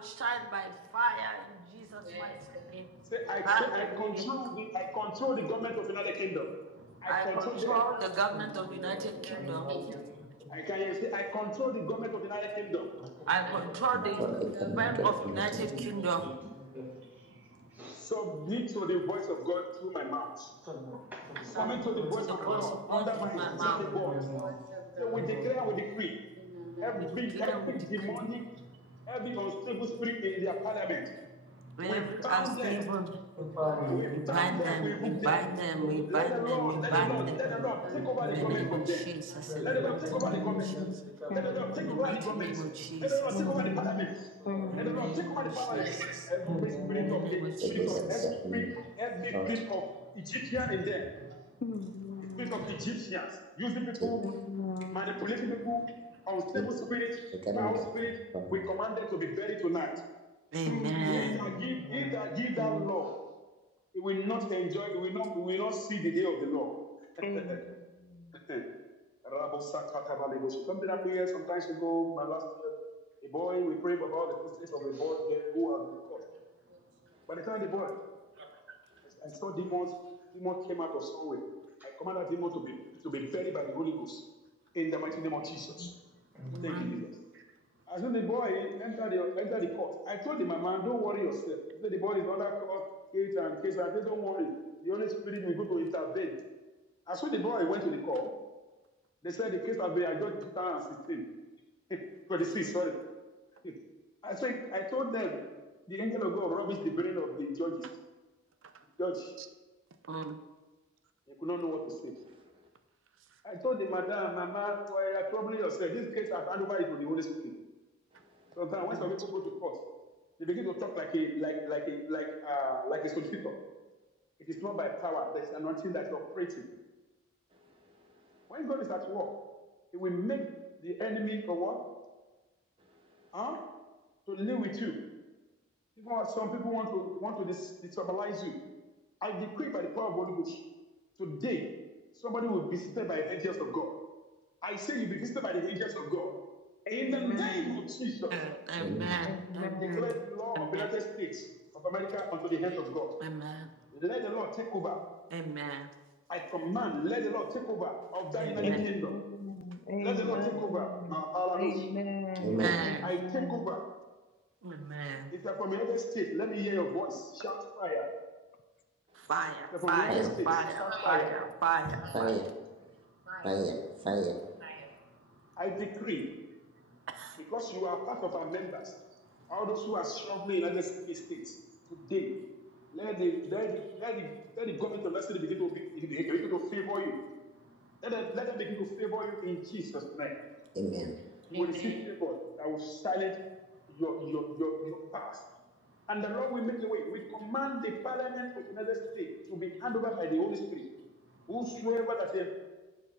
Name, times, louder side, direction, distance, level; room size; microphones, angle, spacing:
voice 1, 0.0-2.3 2.7-2.8 3.4-4.2 7.0-9.7 13.3-14.2 14.8-16.3 21.6-23.8 27.0-27.7 28.1-28.2 31.8-33.2 34.1-37.4 38.3-39.2 39.6-40.9 41.8-43.8 44.7-45.9 47.0-48.1 60.5-61.4 62.6-62.9 86.5-87.0 109.4-109.5 110.1-110.4 118.9-119.1 148.3-150.1 150.5-150.9 153.2-153.7 155.3-155.9 158.4-158.8 160.2-160.6 162.4-163.1 164.6-165.3 169.1-172.3 177.1-177.4, right 5 dB, 85° right, 0.5 m, -34 dB
voice 2, 1.6-10.3 10.7-11.1 11.3-11.9 12.6-16.3 16.6-18.1 20.5-20.6 23.4-25.4 26.3-32.3 32.9-34.0 34.2-34.6 34.9-35.6 36.7-36.8 37.2-40.6 41.3-41.8 42.3-43.7 44.7-46.5 48.7-49.4 49.9-51.3 52.1-52.9 54.5-57.4 58.0-58.1 76.2-77.2 78.3-79.4 80.3-80.4 84.6-84.8 85.4-85.5 85.9-86.4 87.3-88.0 151.7-151.9 152.4-152.8 153.5-154.0 170.3-170.4 170.8-171.2 171.8-172.2 173.3-173.6 174.6-175.8 176.6-177.5 178.8-179.8 181.2-182.4 182.7-183.3 184.3-184.8 186.0-186.4 187.5-188.2 189.2-189.3 189.6-191.1 191.4-192.1 192.8-192.9 193.7-194.0 195.3-196.3 197.4-197.6 198.7-198.8 199.5-200.0 200.9-201.8, right 2 dB, 70° right, 1.1 m, -48 dB
voice 3, 3.1-3.5 3.7-6.5 7.0-7.7 10.5-12.9 18.1-20.5 21.6-23.4 23.6-24.1 25.0-26.1 26.8-28.4 29.1-31.0 31.8-32.8 33.9-35.4 36.1-37.8 38.0-39.0 39.6-40.6 41.3-42.6 43.0-44.1 44.8-45.8 46.3-47.4 47.9-48.3 48.5-48.6 49.0-49.8 50.1-51.0 52.4-53.3 53.6-54.2 54.9-55.8 56.3-57.1 57.6-58.1 58.5-60.0 61.1-63.2 63.9-66.7 67.5-67.6 68.5-68.6 69.2-72.7 73.2-76.2 77.3-77.9 79.2-79.9 80.3-81.4 81.8-82.7 83.0-84.2 84.7-85.9 86.6-87.1 87.9-92.8 93.1-94.5 94.8-96.3 97.1-98.3 99.2-100.8 101.1-101.2 101.9-102.0 102.3-102.9 103.6-103.7 104.2-105.4 105.9-107.9 109.0-109.3 111.4-112.1 113.4-117.5 118.6-119.7 120.4-123.5 124.4-126.7 128.5-129.3 129.9-130.4 130.8-131.8 133.3-133.6 134.3-135.0 136.0-137.7 138.0-138.5 139.2-140.6 141.2-141.6 142.2-143.9 144.6-146.3 146.9-148.3 149.8-151.5 151.7-153.1 153.9-155.0 156.3-159.1 160.0-161.8 163.0-163.8 165.3-168.1 169.7-170.5 170.8-171.3 175.6-176.2 177.5-178.8 179.5-181.6 181.9-182.3 182.9-187.1 188.0-190.4 191.6-191.7 192.1-193.3 193.9-195.4 196.1-200.8 201.5-202.5, equal, 20° left, 0.8 m, -34 dB
voice 4, 8.3-10.2 13.0-13.6 14.1-14.3 14.8-17.2 17.7-18.1 20.6-22.7 23.1-23.3 23.5-24.5 25.1-25.8 33.4-35.5 35.7-36.1 36.7-38.7 39.4-40.2 40.5-42.8 43.7-44.0 44.4-45.2 46.4-47.3 52.6-52.8 61.1-62.2 63.0-63.1 64.2-64.4 74.9-75.2 86.3-86.7, left 1 dB, 10° right, 1.4 m, -41 dB
voice 5, 13.9-14.3 14.6-15.9 47.6-48.7 49.3-49.5 54.0-54.1 56.5-56.6 57.5-57.8 58.3-58.6 118.2-118.5 127.5-127.7 128.0-128.1 133.0-133.4 148.8-149.2 158.6-158.8 162.4-162.8 170.1-170.3 172.1-172.4 173.4-174.3 190.7-191.2, right 2 dB, 25° right, 0.6 m, -34 dB
voice 6, 35.4-36.2 40.1-41.0 41.3-42.2 43.3-44.1 44.5-45.2 46.5-47.4 51.6-52.7 54.2-55.1 60.7-61.9 67.2-68.4 85.8-86.0 146.9-147.9 149.2-150.2 158.6-161.2 161.5-163.7, left 4 dB, 45° left, 0.4 m, -38 dB
8.9 x 4.5 x 5.4 m
head